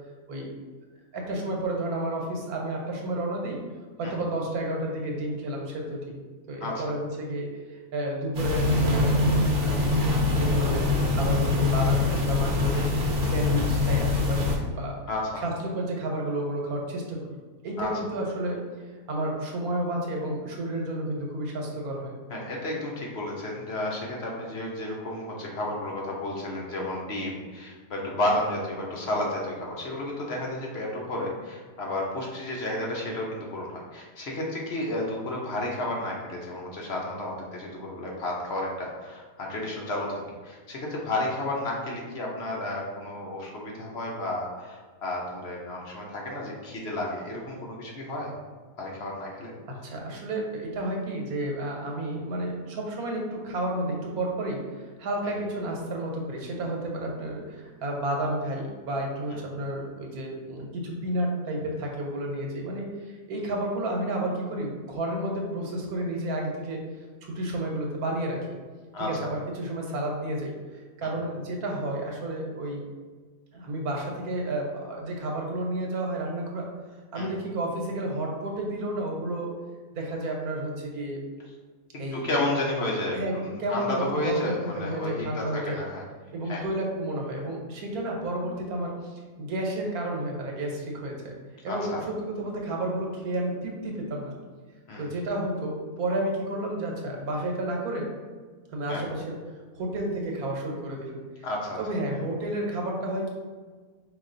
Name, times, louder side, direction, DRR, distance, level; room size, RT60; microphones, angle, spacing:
voice 1, 1.1-3.6 4.0-6.2 6.5-9.8 10.3-15.0 15.4-17.4 17.6-18.6 19.1-22.1 49.8-66.8 67.2-68.4 69.0-70.5 71.0-72.8 73.5-76.7 77.1-79.5 79.9-81.2 82.0-82.3 83.1-85.8 86.3-91.3 91.6-94.3 95.0-98.1 98.7-99.4 99.7-101.5 101.8-103.3, right 1 dB, 85° right, 0 dB, 1.4 m, -31 dB
sound 1, 8.3-14.6, left 2 dB, 55° right, 1.2 m, -24 dB
voice 2, 15.1-15.4 17.8-17.9 22.3-48.3 48.8-49.5 68.9-69.1 71.0-71.1 77.2-77.3 82.1-86.0 86.5-86.6 91.7-92.0 94.9-95.1 98.9-99.0 101.4-101.8, left 1 dB, 55° left, -2 dB, 1.0 m, -32 dB
4.8 x 2.9 x 3.8 m, 1.4 s
omnidirectional pair, 1.5 m